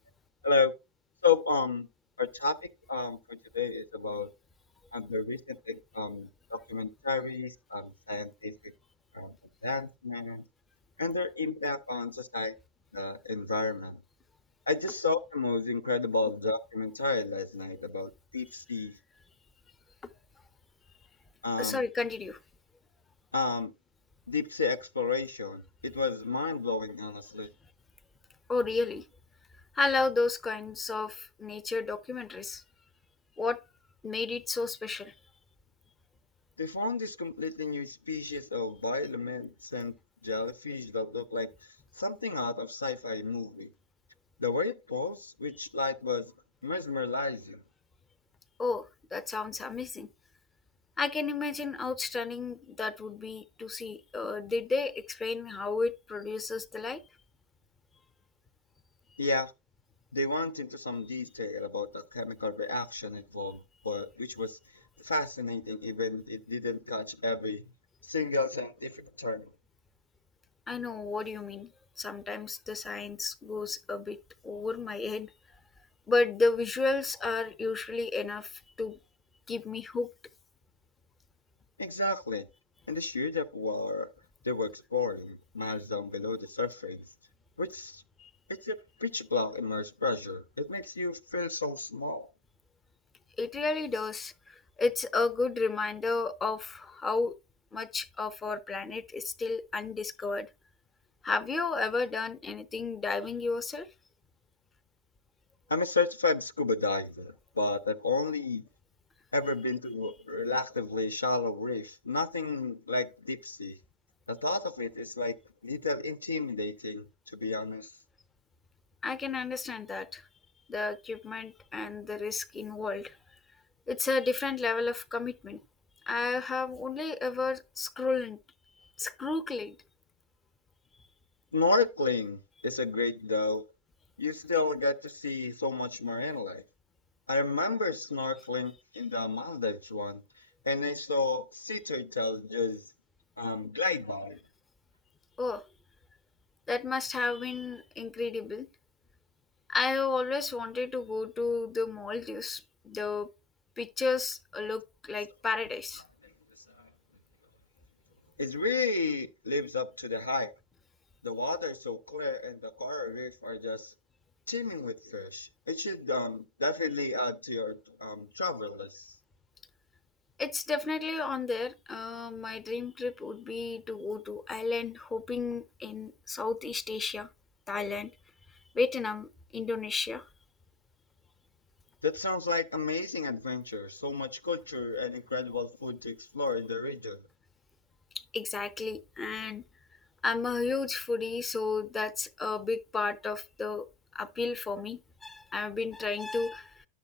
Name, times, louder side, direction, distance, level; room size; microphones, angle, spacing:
voice 1, 1.2-1.9 2.2-4.3 4.9-8.5 9.1-9.4 9.6-10.4 11.0-12.5 12.9-14.0 14.7-19.0 21.4-21.8 23.3-23.7 24.3-27.5 36.6-39.9 40.2-41.5 42.0-43.7 44.4-46.3 46.6-47.6 59.2-59.5 60.1-64.6 65.0-67.6 68.0-69.5 81.8-82.5 82.9-84.1 84.4-87.0 87.6-88.0 88.5-92.3 105.7-108.6 109.3-113.8 114.3-115.4 115.6-117.9 131.5-133.6 134.2-136.6 137.3-140.2 140.6-142.8 143.4-144.4 156.8-156.9 158.4-160.5 161.2-163.9 164.5-169.2 182.0-187.2, left 3 dB, 80° left, 0.6 m, -32 dB
voice 2, 21.6-22.4 28.5-29.0 29.7-32.6 33.4-33.6 34.0-35.1 48.6-48.8 49.1-50.1 51.0-57.0 70.7-71.7 72.0-74.2 74.4-75.3 76.1-79.0 79.5-80.1 88.2-88.3 93.4-97.3 97.7-100.5 101.2-103.9 119.0-120.2 120.7-123.2 123.9-125.6 126.1-128.4 129.0-129.8 145.4-145.6 146.7-148.7 149.7-153.3 153.8-156.0 170.4-177.3 177.7-178.1 178.7-180.2 188.1-189.6 190.2-193.9 194.1-196.7, left 4 dB, 15° left, 0.7 m, -32 dB
11.0 x 7.0 x 2.4 m
figure-of-eight pair, 90°, 0 cm